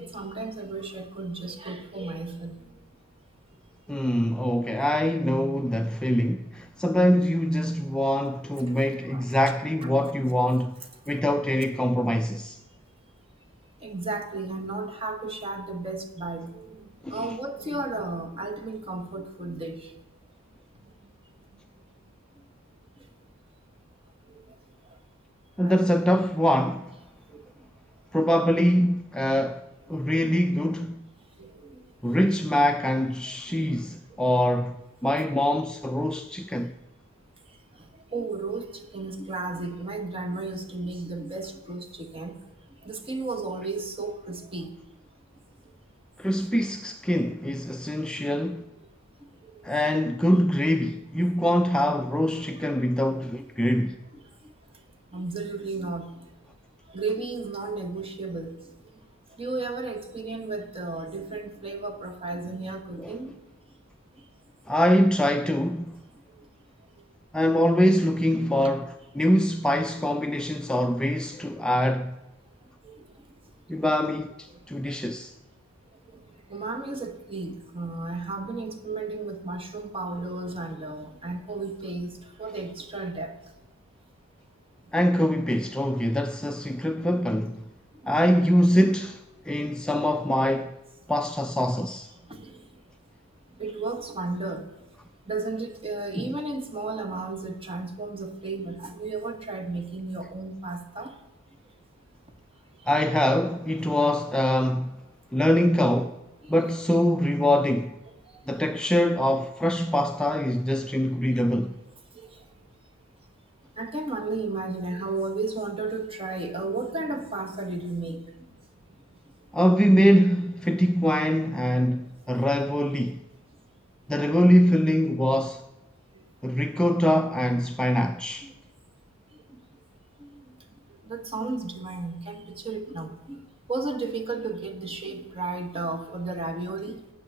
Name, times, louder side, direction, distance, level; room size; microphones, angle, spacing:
voice 1, 0.0-2.6 9.1-9.2 9.8-9.9 13.8-19.9 25.6-25.9 27.3-27.4 29.9-30.3 31.4-31.8 33.5-33.7 35.2-35.3 38.1-42.4 42.8-44.7 49.4-49.6 52.7-52.8 54.4-54.5 55.1-56.1 56.9-58.5 59.4-63.3 72.8-73.0 76.1-76.2 76.5-83.3 88.0-88.3 92.2-92.6 93.6-94.7 95.3-101.1 106.4-106.5 108.5-108.6 112.1-112.4 113.8-118.3 128.4-128.5 130.2-130.4 131.0-133.4 133.7-137.0, right 3 dB, 25° right, 1.3 m, -33 dB
voice 2, 3.9-10.8 11.1-12.6 17.0-17.3 25.6-26.9 28.1-29.6 29.9-31.0 32.0-34.7 35.0-36.7 46.2-48.6 49.6-54.0 63.0-63.2 64.7-66.0 67.3-72.1 73.7-75.3 84.9-87.6 88.1-90.7 91.1-92.1 96.2-96.3 102.9-105.0 105.3-106.2 106.5-108.0 108.5-111.8 119.5-123.2 124.1-125.6 126.4-128.5, equal, 5° left, 0.3 m, -24 dB
9.7 x 7.5 x 6.7 m
head